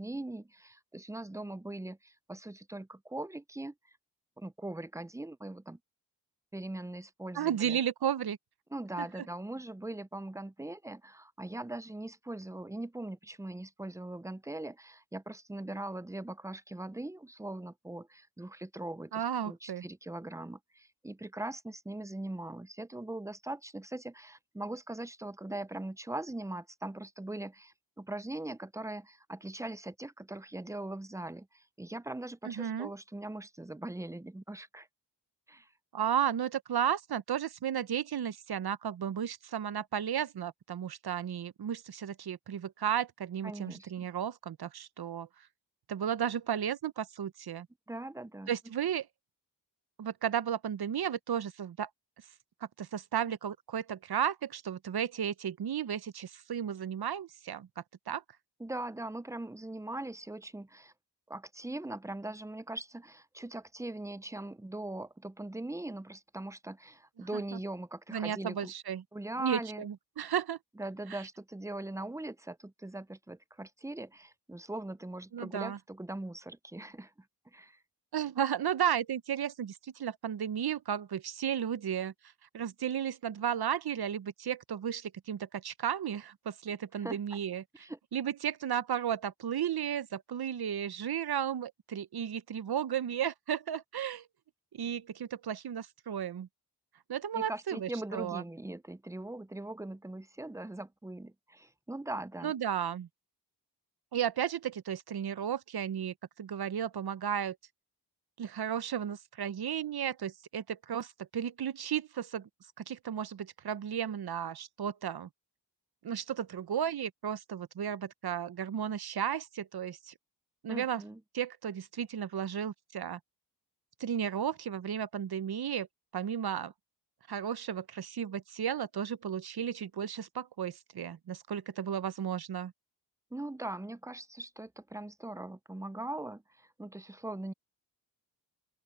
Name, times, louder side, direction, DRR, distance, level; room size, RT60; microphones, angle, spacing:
voice 1, 0.0-3.9 4.4-5.8 6.5-7.8 8.7-34.9 35.5-35.7 43.4-43.9 47.9-48.5 58.6-60.9 61.3-68.7 69.1-69.8 70.8-77.1 77.5-77.8 86.9-87.4 87.8-88.0 97.3-102.5 120.7-121.2 133.3-137.5, right 1 dB, 10° right, 0.4 m, -41 dB
voice 2, 7.3-8.4 9.0-9.1 19.1-19.8 32.4-32.9 35.9-45.3 45.9-47.7 48.5-49.1 50.0-51.9 52.8-57.7 58.1-58.2 67.3-67.4 68.1-69.0 69.4-70.6 71.1-71.2 75.3-75.8 78.1-82.1 82.5-87.6 88.1-94.2 94.7-96.5 97.1-98.4 102.4-103.1 104.1-107.6 108.4-112.5 112.9-115.3 116.0-120.1 120.6-121.0 121.3-123.2 124.0-125.9 126.1-126.7 127.3-132.7, right 9 dB, 65° right, 0.7 m, -34 dB
open air
wide cardioid pair, 130°, 41 cm